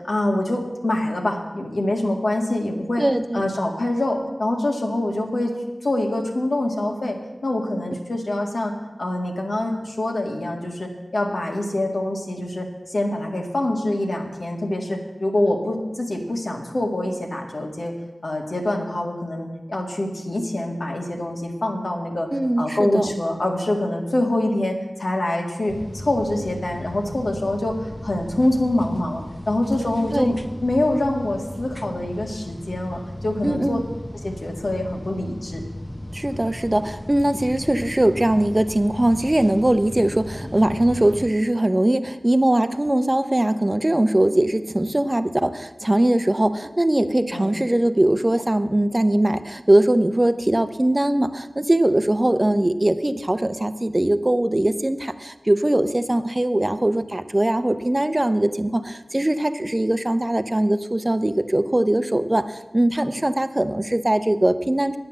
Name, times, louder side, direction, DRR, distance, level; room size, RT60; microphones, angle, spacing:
voice 1, 0.1-3.0 3.3-5.5 5.8-8.7 9.0-17.9 18.2-22.3 22.6-30.4 30.6-33.8 34.2-35.6 47.3-47.5, left 1 dB, 70° left, 1 dB, 1.9 m, -25 dB
voice 2, 3.0-3.5 22.3-23.1 30.1-30.4 33.4-33.8 36.1-65.0, right 1 dB, 25° right, 11 dB, 0.7 m, -21 dB
sound 1, 25.7-41.3, left 1 dB, 10° left, 0.6 m, -36 dB
9.7 x 8.7 x 7.3 m, 1.1 s
wide cardioid pair, 55°, 0 cm